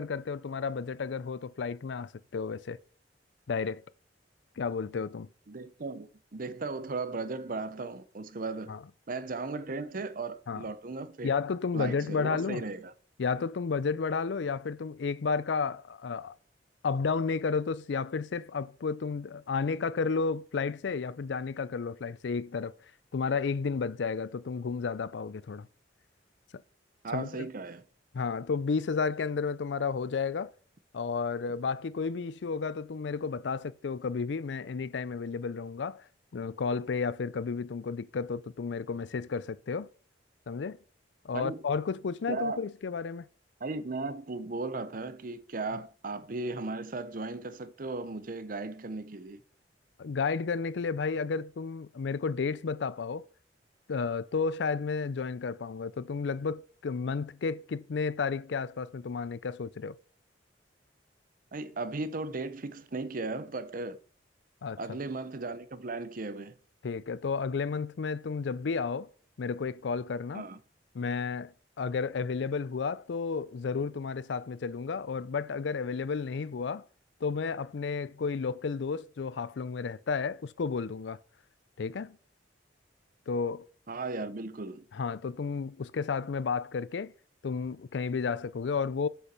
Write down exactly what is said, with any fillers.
करते हो, तुम्हारा बजट अगर हो तो फ्लाइट में आ सकते हो वैसे डायरेक्ट। क्या बोलते हो तुम? देखता हूँ देखता हूँ थोड़ा बजट बढ़ाता हूँ, उसके बाद हाँ मैं जाऊंगा ट्रेन से और हाँ, लौटूंगा फिर या तो तुम फ्लाइट बजट से, बढ़ा वो लो, सही रहेगा। या तो तुम बजट बढ़ा लो, या फिर तुम एक बार का अप डाउन नहीं करो तो, या फिर सिर्फ अब तुम आने का कर लो फ्लाइट से, या फिर जाने का कर लो फ्लाइट से एक तरफ। तुम्हारा एक दिन बच जाएगा तो तुम घूम ज्यादा पाओगे थोड़ा। स- हाँ समझ रहे सही हो? कहा है। हाँ, तो बीस हजार के अंदर में तुम्हारा हो जाएगा। और बाकी कोई भी इश्यू होगा तो तुम मेरे को बता सकते हो कभी भी, मैं एनी टाइम अवेलेबल रहूंगा कॉल पे, या फिर कभी भी तुमको दिक्कत हो तो तुम मेरे को मैसेज कर सकते हो। समझे? भाई और और कुछ पूछना है क्या तुमको इसके बारे में? भाई मैं पू- बोल रहा था कि क्या आप आप भी हमारे साथ ज्वाइन कर सकते हो मुझे गाइड करने के लिए। गाइड करने के लिए भाई, अगर तुम मेरे को डेट्स बता पाओ अ, तो शायद मैं ज्वाइन कर पाऊंगा। तो तुम लगभग मंथ के कितने तारीख के आसपास में तुम आने का सोच रहे हो? भाई अभी तो डेट फिक्स नहीं किया है बट अच्छा, अगले मंथ जाने का प्लान किए हुए हैं। ठीक है, तो अगले मंथ में तुम जब भी आओ मेरे को एक कॉल करना। हाँ मैं अगर अवेलेबल हुआ तो ज़रूर तुम्हारे साथ में चलूँगा, और बट अगर अवेलेबल नहीं हुआ तो मैं अपने कोई लोकल दोस्त जो हाफलोंग में रहता है उसको बोल दूंगा। ठीक है? तो हाँ यार बिल्कुल। हाँ, तो तुम उसके साथ में बात करके तुम कहीं भी जा सकोगे, और वो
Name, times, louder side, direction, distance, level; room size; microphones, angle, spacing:
voice 1, 0.0-2.8 3.5-3.8 4.6-5.3 8.7-8.8 10.5-10.6 11.2-12.6 13.2-16.3 16.8-22.8 23.1-25.7 27.1-27.5 28.1-30.5 30.9-36.0 36.3-39.9 40.5-40.8 41.2-43.3 50.0-53.3 53.9-60.0 64.6-64.8 66.8-69.1 69.4-70.5 70.9-76.8 77.2-81.2 81.8-82.2 83.3-83.6 84.9-87.1 87.4-89.1, left 5 dB, 75° left, 0.4 m, -32 dB
voice 2, 5.5-8.8 9.1-11.3 11.7-12.9 27.0-27.8 41.3-41.6 42.3-42.6 43.6-49.4 61.5-64.0 64.8-66.5 70.3-70.6 83.9-84.9, right 3 dB, 50° right, 0.7 m, -36 dB
8.0 x 5.7 x 6.0 m
head